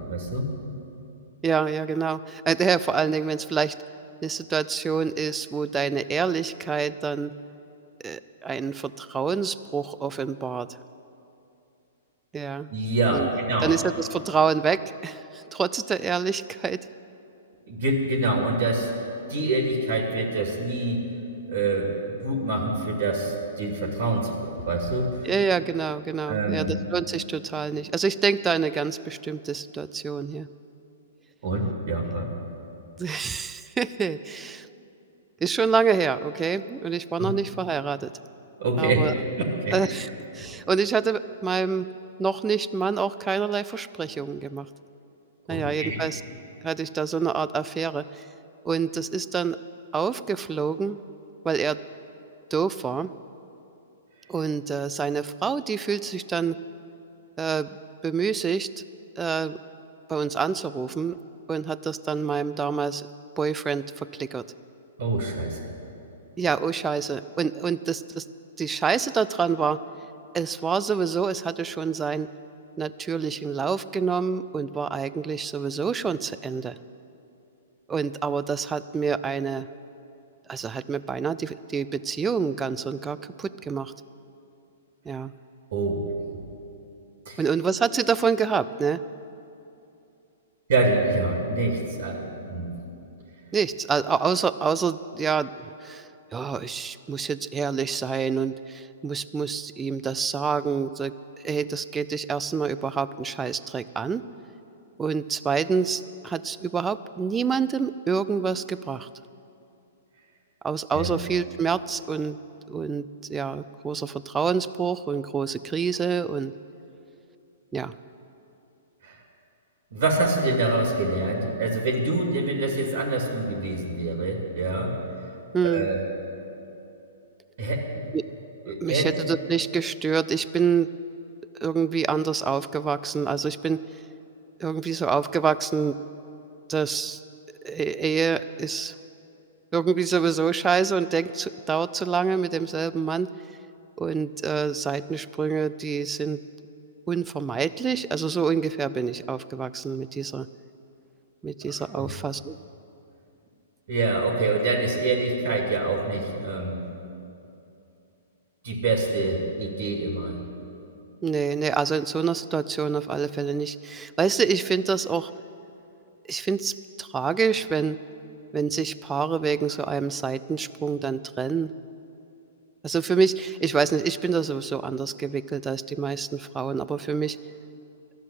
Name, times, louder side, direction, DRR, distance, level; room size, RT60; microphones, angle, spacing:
voice 1, 0.1-0.5 12.7-13.7 17.7-18.9 19.3-21.0 21.5-25.1 26.2-26.7 31.4-32.3 37.2-37.3 38.6-39.0 39.4-39.7 40.0-40.1 40.4-40.5 45.5-46.0 65.0-65.6 85.7-86.0 86.3-86.4 87.3-87.4 90.7-92.7 110.9-111.2 119.0-119.2 119.9-124.9 125.6-126.0 127.6-128.0 128.7-129.1 151.6-152.1 153.9-156.8 158.6-160.4, right 2 dB, 60° right, 2 dB, 2.2 m, -26 dB
voice 2, 1.4-3.7 4.2-7.3 8.0-10.7 12.3-12.7 13.1-13.3 13.6-16.8 25.2-30.5 33.0-34.7 35.4-38.1 38.8-39.1 39.7-40.1 40.3-41.9 42.2-44.7 45.5-46.2 46.6-48.0 48.6-49.6 49.9-51.0 51.4-51.8 52.5-53.1 54.3-56.6 57.4-57.7 58.0-58.7 59.2-59.6 60.1-61.2 61.5-63.1 63.4-64.4 66.4-68.2 68.6-69.8 70.3-72.3 72.8-76.7 77.9-79.7 80.5-83.9 85.1-85.3 87.4-89.0 93.5-95.5 95.8-101.1 101.4-104.2 105.0-109.1 110.6-112.4 112.7-116.5 117.7-117.9 125.5-125.9 128.1-128.2 128.8-130.9 131.6-133.8 134.6-135.9 136.7-137.2 137.6-138.9 139.7-143.3 144.0-146.4 147.1-150.5 151.4-152.6 161.2-165.3 166.3-166.7 167.0-168.0 168.5-171.7 172.8-177.4, right 6 dB, 15° right, 14 dB, 0.4 m, -27 dB
12.5 x 7.4 x 9.8 m, 2.8 s
figure-of-eight pair, 115°, 0 cm